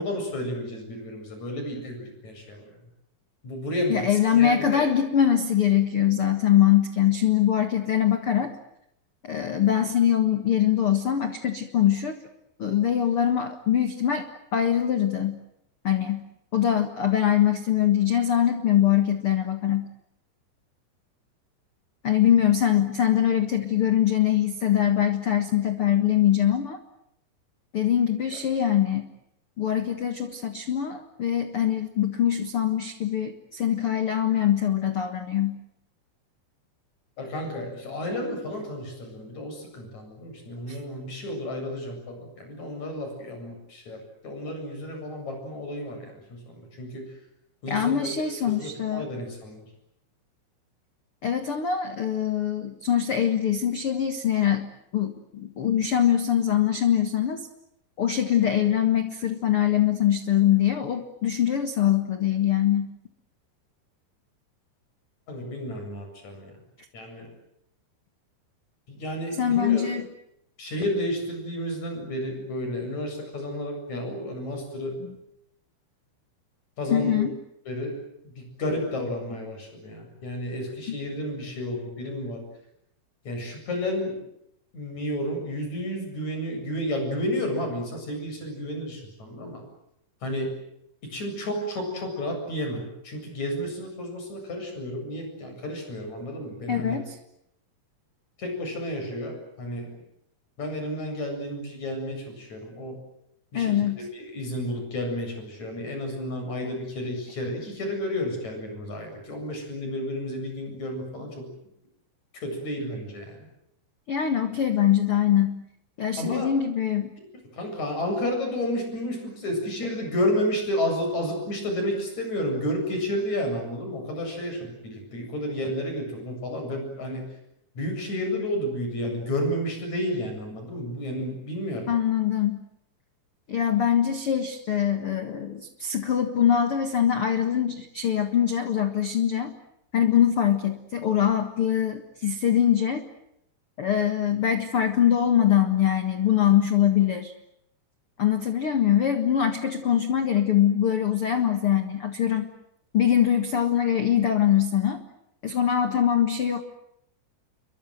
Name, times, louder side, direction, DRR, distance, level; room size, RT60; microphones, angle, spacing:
voice 1, 0.0-2.7 3.4-4.9 37.2-46.4 46.8-47.1 47.6-49.6 65.3-66.5 66.9-67.3 68.9-69.9 70.6-75.0 76.8-77.2 77.7-77.9 78.4-82.4 83.3-84.2 84.7-89.6 90.2-90.5 91.0-97.0 98.4-99.9 100.6-103.0 103.5-103.8 104.1-111.5 112.4-113.4 116.2-116.5 117.5-127.2 127.8-131.9, left 1 dB, 40° left, 4 dB, 8.9 m, -31 dB
voice 2, 3.9-8.5 9.2-12.2 12.6-15.4 15.8-16.3 16.5-19.9 22.0-26.8 27.7-29.1 29.6-35.6 40.7-40.8 47.7-49.1 51.2-57.5 58.0-62.9 69.4-70.0 75.0-75.1 76.9-77.4 96.7-97.2 103.5-104.0 114.1-115.6 116.0-117.1 131.9-132.6 133.5-139.5 139.9-143.0 143.8-147.3 148.2-152.5 152.9-155.0 155.4-156.6, left 10 dB, 70° left, 7 dB, 1.3 m, -23 dB
29.5 x 23.5 x 7.9 m, 0.78 s
omnidirectional pair, 5.2 m